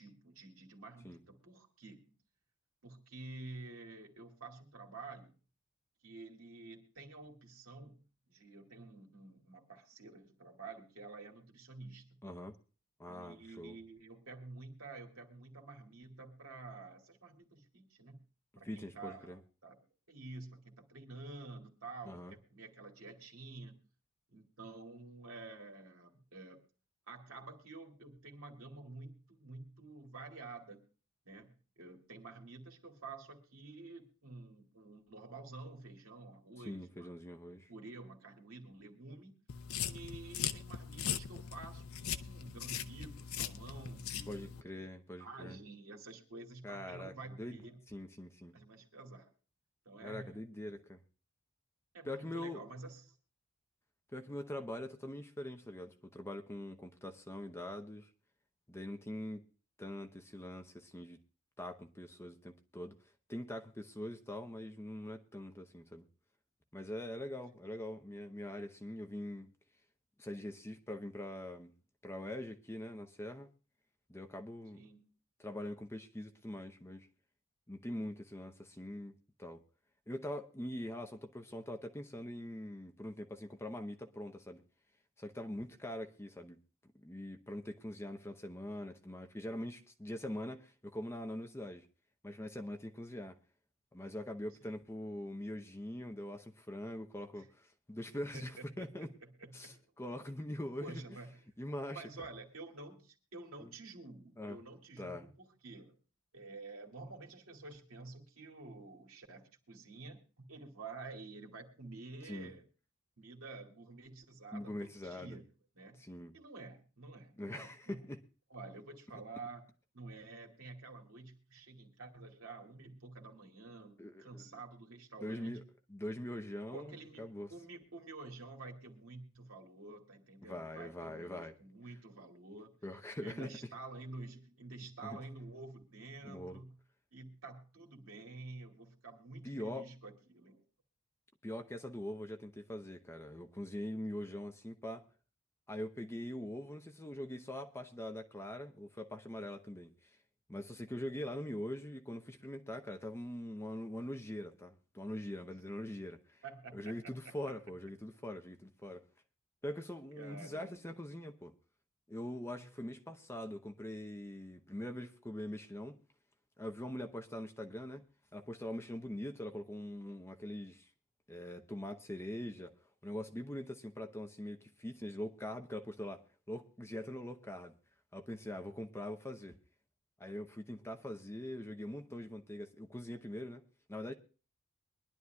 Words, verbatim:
tipo de, de, de marmita. Sim. Por quê? Porque eu faço um trabalho que ele tem a opção de... Eu tenho um, um, uma parceira de trabalho que ela é nutricionista. Aham. Ah, show. E eu pego muita, eu pego muita marmita para essas marmitas fit, né? Para quem Fitness, pode tá, crer. tá é isso, para quem tá treinando, tal, Aham. quer comer aquela dietinha. Então, é, é, acaba que eu, eu tenho uma gama muito, muito variada, né? Eu tenho marmitas que eu faço aqui com, com normalzão, feijão, Sim, arroz, uma feijãozinho, arroz. purê, uma carne moída, um legume. E tem marmitas que eu faço com grão de bico, salmão, Pode crer, pode crer. vagem, essas coisas para quem não Caraca, vai doido. comer Sim, sim, sim. as mais pesadas. Então Caraca, é, doideira, cara. é Pior que muito legal, meu, mas assim, pior que meu trabalho é totalmente diferente, tá ligado? Tipo, eu trabalho com computação e dados, daí não tem tanto esse lance, assim, de estar com pessoas o tempo todo. Tem que estar com pessoas e tal, mas não é tanto assim, sabe? Mas é, é legal, é legal. Minha, minha área, assim, eu vim sair de Recife pra vir pra, pra U E R J aqui, né, na Serra. Daí eu acabo sim. trabalhando com pesquisa e tudo mais, mas não tem muito esse lance assim e tal. Eu tava, em relação à tua profissão, eu tava até pensando em, por um tempo assim, comprar marmita pronta, sabe? Só que tava muito caro aqui, sabe? E pra não ter que cozinhar no final de semana e tudo mais. Porque geralmente, dia de semana, eu como na, na universidade. Mas no final de semana tem que cozinhar. Mas eu acabei optando Sim. por um miojinho, daí eu asso um frango, coloco dois pedaços de frango, coloco no miojo Poxa, mas, e macho, mas cara. olha, eu não, eu não te julgo. Ah, Eu não te julgo tá. porque é, normalmente as pessoas pensam que o, o chefe de cozinha ele vai, ele vai Sim, comer comida gourmetizada todo gourmetizado. dia, né? Sim. E não é, não é. Olha, eu vou te falar, não é. Tem aquela noite que tu chega em casa já uma e pouca da manhã, cansado do Dois, restaurante. mi... Dois Com miojão, aquele mi- acabou. o, mi- o miojão vai ter muito valor, tá entendendo? Vai, Vai ter um vai, miojo vai. com muito valor. Pior que- E ainda instala ainda, os- ainda instala ainda o ovo Amor. dentro e tá tudo bem. Eu vou ficar muito Pior, feliz com aquilo, hein? pior que essa do ovo eu já tentei fazer, cara. Eu cozinhei um miojão assim, pá. Aí eu peguei o ovo, não sei se eu joguei só a parte da, da clara ou foi a parte amarela também. Mas só sei que eu joguei lá no miojo e quando eu fui experimentar, cara, tava um- uma, uma nojeira, tá? Uma nojeira, vai dizer nojeira. Eu joguei tudo fora, pô. Eu joguei tudo fora, eu joguei tudo fora. Pior que eu sou um desastre Cara, assim na cozinha, pô. Eu acho que foi mês passado, eu comprei. Primeira vez que eu comi mexilhão. Aí eu vi uma mulher postar no Instagram, né? Ela postou lá um mexilhão bonito, ela colocou um, um- aqueles é, tomate cereja, um negócio bem bonito assim, um pratão assim meio que fitness, low carb, que ela postou lá, low, dieta no low carb. Aí eu pensei, ah, vou comprar, vou fazer. Aí eu fui tentar fazer, eu joguei um montão de manteiga. Eu cozinhei primeiro, né? Na verdade,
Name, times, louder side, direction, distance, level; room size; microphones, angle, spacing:
voice 1, 0.0-2.2 2.8-5.3 6.0-12.2 13.1-18.2 18.6-19.8 20.1-23.8 24.3-26.6 27.1-30.8 31.2-37.1 37.7-39.3 39.9-44.8 45.2-47.8 48.5-49.3 49.9-50.4 51.9-53.1 74.8-75.1 94.6-94.7 97.4-97.5 98.3-99.1 99.4-99.8 100.8-101.4 101.9-106.0 106.3-112.6 113.2-115.5 115.7-116.0 116.3-118.0 118.5-119.6 119.9-125.6 126.7-132.8 133.2-136.7 137.1-140.6 156.4-157.5 160.2-160.8 162.6-162.7, right 3 dB, 70° right, 2.4 m, -50 dB
voice 2, 12.2-12.6 13.0-13.8 18.6-19.4 22.0-22.3 36.7-37.7 44.3-45.6 46.6-47.1 47.4-47.6 47.9-48.6 50.0-51.0 52.0-52.6 54.1-58.1 58.7-59.4 59.8-61.2 61.6-63.0 63.3-66.1 66.7-69.5 70.2-71.7 72.0-73.5 74.1-74.8 75.4-77.1 77.7-79.6 80.1-84.6 85.2-86.6 86.9-91.9 92.2-93.4 93.9-99.1 99.5-101.0 101.6-102.0 104.4-104.6 105.0-105.3 112.2-112.5 114.5-115.4 116.0-116.3 117.4-118.2 124.0-124.6 125.2-125.6 125.9-127.5 130.5-131.5 132.8-133.5 135.0-135.2 136.2-136.6 139.4-139.9 141.4-145.0 145.7-150.1 150.5-156.4 156.7-159.0 159.6-161.5 162.1-166.0 166.6-168.0 168.3-170.9 171.3-172.7 173.0-176.2 176.5-177.8 178.1-179.6 180.2-183.6 183.9-184.1, left 1 dB, 10° left, 0.8 m, -43 dB
sound 1, 39.5-44.6, left 8 dB, 75° left, 0.6 m, -40 dB
23.5 x 11.0 x 2.3 m
head